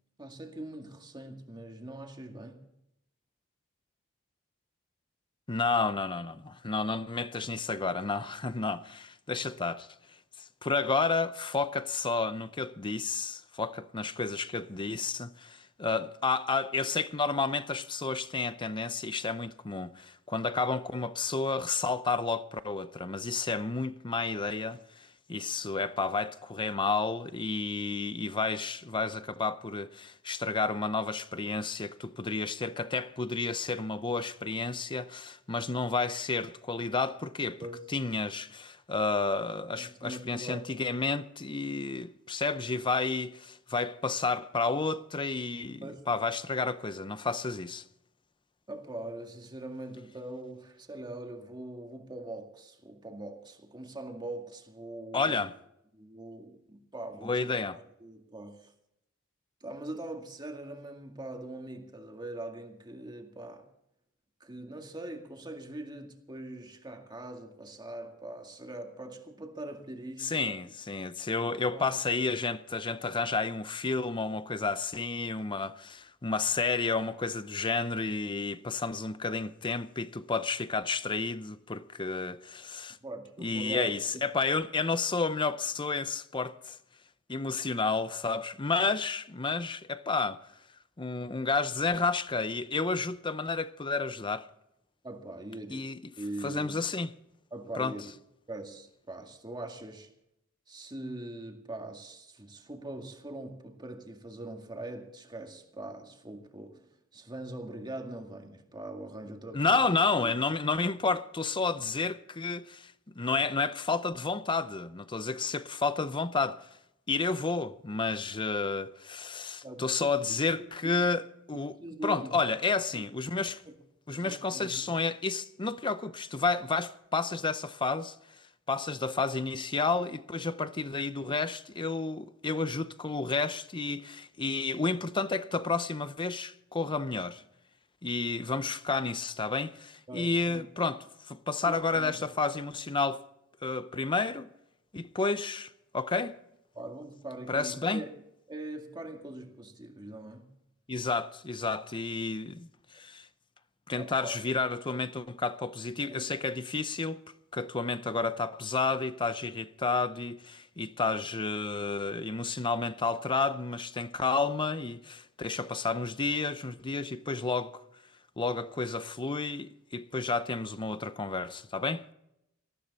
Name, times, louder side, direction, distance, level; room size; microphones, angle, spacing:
voice 1, 0.2-2.7 37.6-37.8 39.7-40.6 40.9-41.0 45.8-46.2 48.7-55.4 55.9-58.7 59.6-63.7 64.4-70.5 71.4-71.9 72.2-72.3 82.9-84.2 95.0-96.7 97.5-98.1 98.5-100.1 100.7-109.8 110.2-110.3 119.6-120.7 121.0-121.1 121.7-122.4 122.9-123.0 123.6-123.8 124.1-124.9 140.1-140.7 141.6-142.2 146.7-148.2 148.5-150.5 154.0-154.4 156.0-156.2, right 1 dB, 20° right, 2.0 m, -42 dB
voice 2, 5.5-9.9 10.4-37.6 37.9-47.8 55.1-55.5 57.2-57.7 70.2-83.0 83.4-86.8 87.3-90.4 91.0-94.5 95.7-96.0 96.4-97.1 97.7-97.9 109.5-116.7 117.1-121.7 122.0-123.6 124.1-128.1 128.7-137.4 138.0-143.2 143.6-144.5 144.9-146.4 147.5-148.0 150.9-153.3 153.9-157.2 157.5-167.8 168.4-172.1, left 4 dB, 20° left, 0.6 m, -31 dB
19.5 x 13.5 x 4.2 m
head